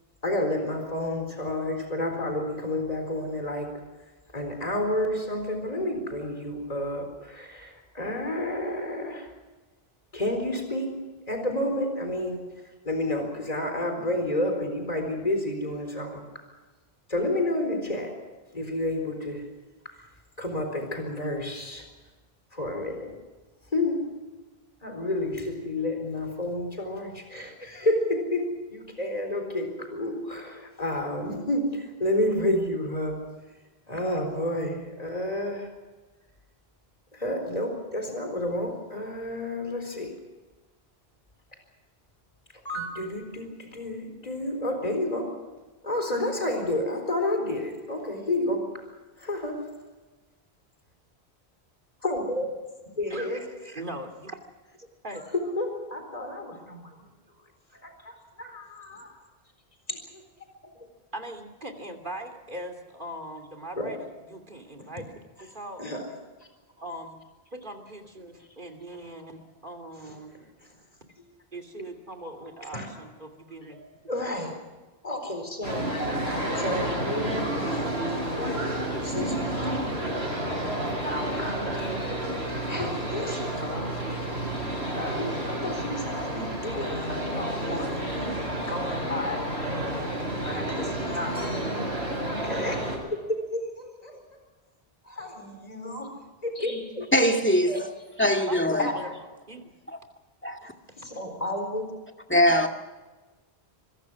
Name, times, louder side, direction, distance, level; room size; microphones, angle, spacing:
voice 1, 0.2-3.8 4.3-9.3 10.1-12.5 12.8-16.2 17.1-18.3 18.5-19.5 20.4-21.9 22.5-23.2 23.7-24.3 24.8-33.3 33.9-35.8 37.1-40.2 42.6-45.5 45.8-48.8 49.2-49.8 52.0-52.5 53.0-53.5 55.3-57.0 57.8-59.2 59.9-60.2 63.8-64.0 65.8-66.1 69.0-69.1 70.0-70.1 70.4-70.5 72.4-72.9 73.6-74.6 75.0-75.8 76.5-78.6 79.0-80.1 80.9-81.9 82.7-91.5 92.2-94.2 95.0-96.1 96.4-97.1 97.7-97.8 98.8-98.9 101.0-102.0, left 1 dB, 40° left, 4.3 m, -31 dB
voice 2, 53.1-54.4 54.8-55.2 61.1-64.0 64.2-65.1 65.4-65.8 66.8-67.2 67.5-70.3 71.5-73.8 76.0-76.4 98.5-99.1 99.5-99.7, right 1 dB, 50° right, 3.2 m, -40 dB
sound 1, 75.6-93.0, right 1 dB, 90° right, 7.2 m, -30 dB
voice 3, 97.1-97.8 98.2-98.9 100.4-100.7 102.3-102.7, equal, 10° left, 2.1 m, -22 dB
26.0 x 21.5 x 6.3 m
omnidirectional pair, 1.1 m